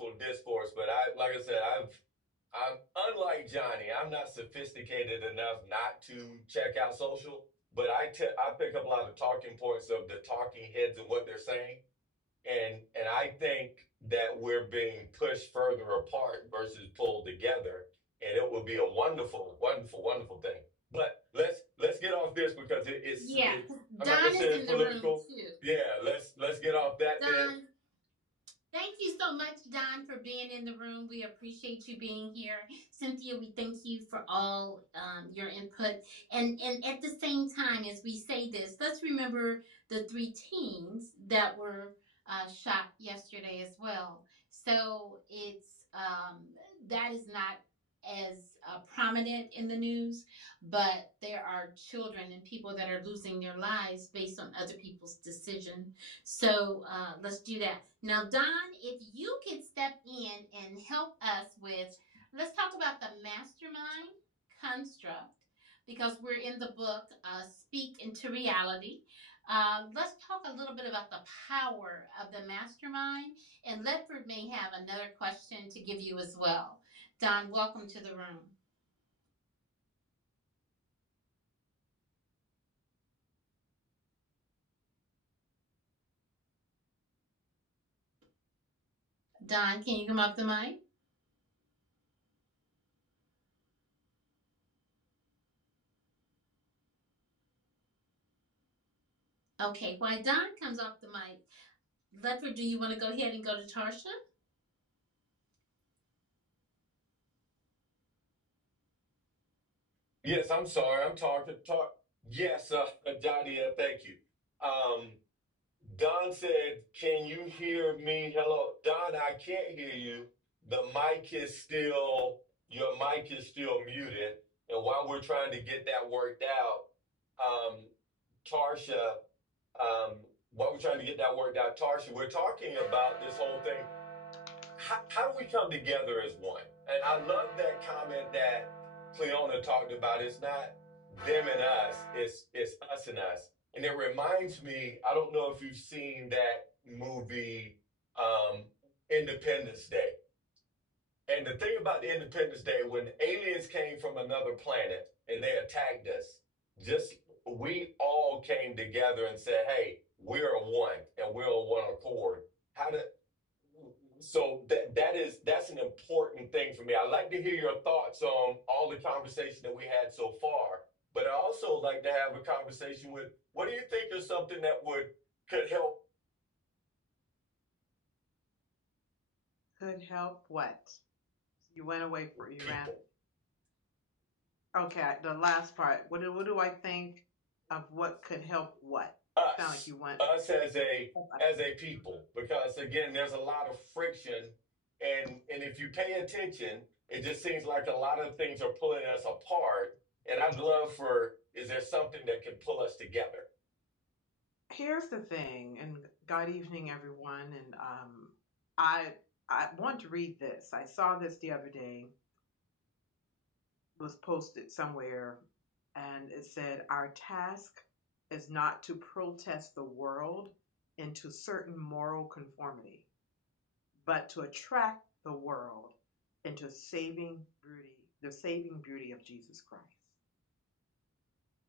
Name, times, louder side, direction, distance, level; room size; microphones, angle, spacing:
voice 1, 0.0-1.9 2.5-7.4 7.7-11.7 12.4-13.7 14.0-17.8 18.2-20.6 20.9-21.5 21.8-23.1 23.5-23.6 24.0-25.2 25.6-27.5 110.2-111.9 112.2-114.1 114.6-115.1 115.8-120.2 120.6-122.3 122.7-124.3 124.7-126.8 127.4-127.9 128.4-129.1 129.8-130.3 130.5-133.8 134.8-138.6 139.1-140.7 141.1-143.4 143.7-146.6 146.8-147.7 148.1-148.6 149.1-150.1 151.3-155.0 155.3-156.3 156.8-157.1 157.5-159.9 160.2-162.4 162.8-163.0 163.7-163.9 164.2-170.8 171.1-173.3 173.5-175.0 175.5-175.9 182.6-182.9 189.4-189.9 190.2-191.0 191.4-194.5 195.0-196.8 197.1-199.9 200.2-201.3 201.5-203.4, equal, 5° right, 0.9 m, -33 dB
voice 2, 23.2-23.5 23.9-25.5 27.2-27.6 28.7-41.9 42.3-44.2 44.6-45.5 45.9-47.6 48.0-61.9 62.1-64.1 64.6-65.3 65.6-67.5 67.7-78.4 89.4-90.8 99.6-101.7 102.1-104.2, right 1 dB, 75° right, 0.9 m, -36 dB
sound 1, 132.5-142.2, right 5 dB, 20° left, 0.6 m, -46 dB
voice 3, 179.8-181.0 181.8-182.9 184.7-187.1 187.7-189.1 189.6-190.2 191.3-191.4 204.7-208.3 208.8-209.2 209.5-212.1 214.0-215.4 215.9-217.6 218.3-220.5 221.0-223.0 224.1-225.0 225.2-225.9 226.4-227.9 228.2-229.4 229.7-229.8, left 5 dB, 65° left, 0.4 m, -37 dB
2.9 x 2.0 x 2.2 m
head